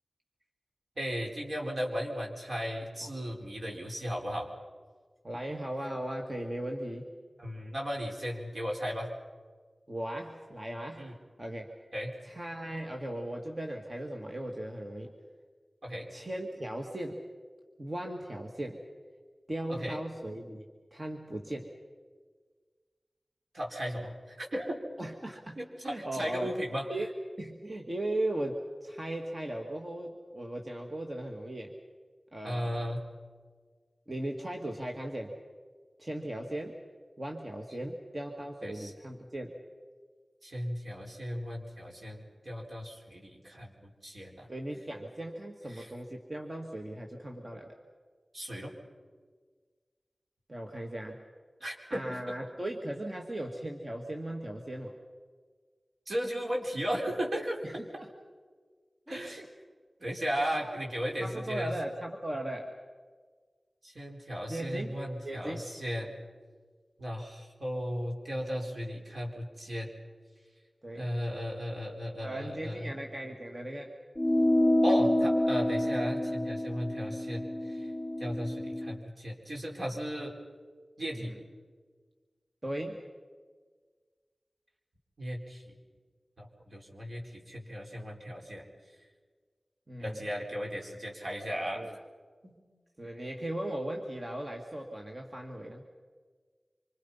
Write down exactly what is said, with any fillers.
哎，今天我们来玩一玩猜字谜的游戏，好不好？来，好啊，好啊，可以，没问题。嗯，那么你先给我猜吧。我啊，来啊嗯，OK，，OK 猜，OK，我我就不要讲猜是什么，因为我觉得很容易。OK 千条线，万条线，掉 OK，到水里看不见。他猜什么？猜猜一个哦，物品吗？因为因为我猜猜了过后，我我讲了过后真的很容易耶。呃，呃，你你 try to 猜看先，千条线，万条线，掉到对，是水里看不见。千条线万条线掉到水里看不见了，对，你想象看什么东西掉到水里，它就看不到了的。水咯。让我看一下啊，啊，对，可是它是有千条线万条线哦。这就是问题了。等一下啊，你给我一点差不时间。多了的，差不多了的，千条线接近万条接近。线，然后掉到水里看不见。呃对，呃呃呃呃呃很接近呃呃，啊，那该你讲的那个。哦，它呃，等一下啊，千条线万条线掉到水里看不见，就是它是液体，嗯，对，液体，然后有什么液体？千条线万条线，不要急嗯，啊，你给我一点时间猜一下啊。是是，你也可以问我问题，然后来缩短那个范围了。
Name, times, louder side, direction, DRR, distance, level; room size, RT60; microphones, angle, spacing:
voice 1, 1.0-4.5 5.3-5.4 7.4-9.1 11.0-11.1 11.9-12.1 15.8-16.1 19.7-20.1 23.5-24.9 25.6-26.9 32.4-33.0 38.6-38.9 40.4-44.5 45.7-45.9 48.3-48.7 51.6-52.4 56.1-57.8 59.1-59.4 60.0-61.7 63.8-66.2 67.0-69.9 70.9-72.9 74.8-77.9 78.2-80.3 81.0-81.4 85.2-85.7 86.4-88.7 90.0-91.8 92.4-92.6, equal, 65° right, 0 dB, 4.5 m, -36 dB
voice 2, 5.2-7.1 9.9-11.1 11.4-11.7 12.2-15.1 16.1-17.2 17.8-18.8 19.5-20.6 20.9-21.7 25.0-26.5 26.9-27.1 27.4-31.7 32.3-32.9 34.1-35.4 36.0-36.8 37.2-39.6 44.5-47.8 50.5-51.2 51.9-54.9 57.6-58.1 59.1-59.5 60.5-60.7 61.2-62.7 64.5-65.0 65.2-65.6 70.8-71.1 72.2-74.0 81.2-81.3 82.6-83.0 89.9-90.2 91.7-92.0 93.0-95.8, right 1 dB, 35° right, 2 dB, 1.9 m, -37 dB
sound 1, 74.2-79.0, left 1 dB, 25° left, 0.7 m, -28 dB
26.0 x 25.5 x 5.7 m, 1.5 s
wide cardioid pair, 75°, 0 cm